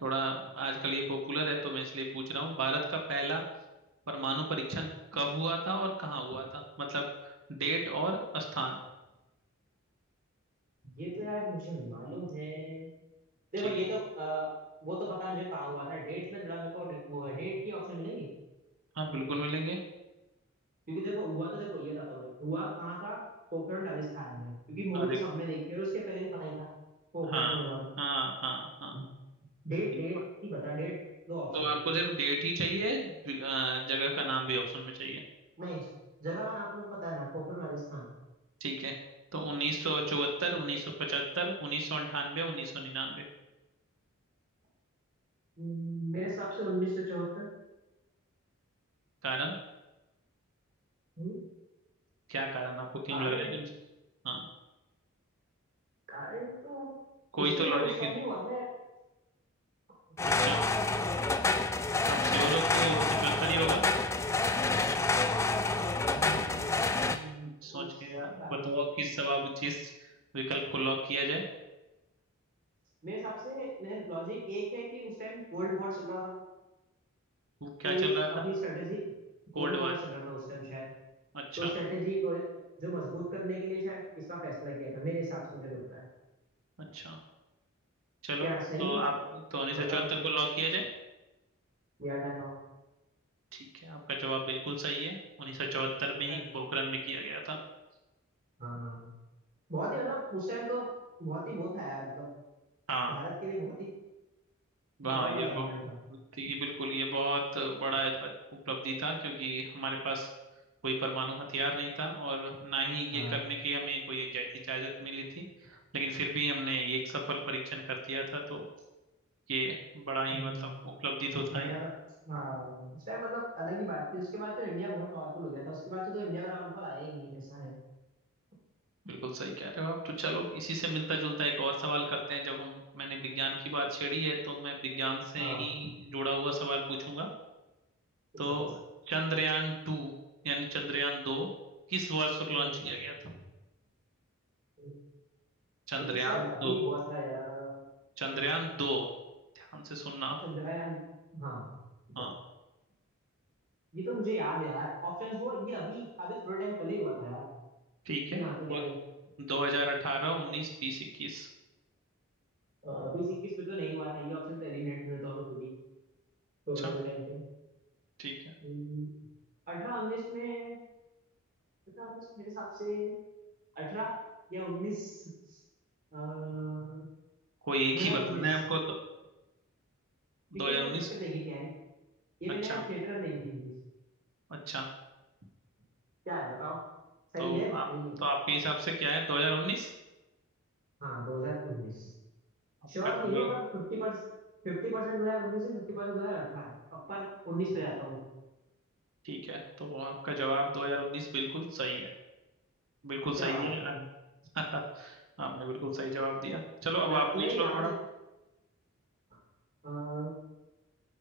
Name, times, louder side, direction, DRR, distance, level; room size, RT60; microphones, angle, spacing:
voice 1, 0.0-3.4 4.1-8.8 19.0-19.8 24.9-25.2 27.3-27.6 28.0-28.9 29.9-30.0 31.5-35.2 38.6-38.9 39.3-43.2 49.2-49.5 52.3-53.6 54.2-54.5 57.3-58.1 60.2-60.6 62.1-63.8 67.6-69.9 70.3-71.4 77.6-78.3 79.5-79.9 81.3-81.7 86.8-87.2 88.2-88.5 88.8-90.9 93.6-97.6 102.9-103.2 105.0-105.7 106.1-110.3 110.8-118.6 119.5-121.7 129.1-137.3 138.4-138.8 139.1-140.1 140.4-141.5 141.9-143.1 145.9-146.8 148.2-149.0 149.5-150.4 152.2-152.3 158.1-158.4 158.7-158.8 159.4-161.5 166.8-166.9 168.2-168.3 177.6-178.8 180.5-181.1 182.6-182.8 184.5-184.9 187.4-187.9 188.2-189.9 193.3-193.5 199.2-202.1 203.0-204.0 204.5-207.9, right 2 dB, 75° right, 3 dB, 1.1 m, -33 dB
voice 2, 11.0-12.9 13.5-14.5 14.8-18.3 20.9-23.2 23.5-26.7 27.1-27.9 28.9-29.0 29.6-31.0 31.3-31.8 35.6-35.9 36.2-38.1 45.6-47.5 51.2-51.4 53.1-53.6 56.1-56.9 57.4-58.7 60.2-60.5 66.1-68.8 73.0-76.3 77.8-79.0 79.6-80.8 81.6-82.4 82.8-86.0 88.4-89.0 89.7-90.1 92.0-92.5 96.3-96.5 98.6-99.1 99.7-100.9 101.2-102.3 103.1-103.9 105.1-106.0 113.1-113.4 120.3-120.7 121.5-121.9 122.2-127.7 135.4-135.7 142.6-142.9 144.8-145.0 146.1-147.8 150.4-151.0 151.3-151.7 153.9-157.4 158.2-159.0 162.8-165.7 166.7-167.4 168.6-169.1 169.7-170.8 172.0-173.1 173.8-174.1 174.5-175.2 175.5-175.6 176.1-177.1 177.9-178.5 180.5-181.7 182.4-183.7 186.3-186.8 187.3-188.2 191.0-192.1 192.9-194.2 194.6-196.7 197.1-198.2 203.4-203.7 207.1-207.9 209.8-210.3, right 1 dB, 40° right, -4 dB, 2.3 m, -36 dB
sound 1, 60.2-67.2, left 3 dB, 15° left, 0.3 m, -28 dB
9.5 x 4.9 x 5.1 m, 1.0 s
head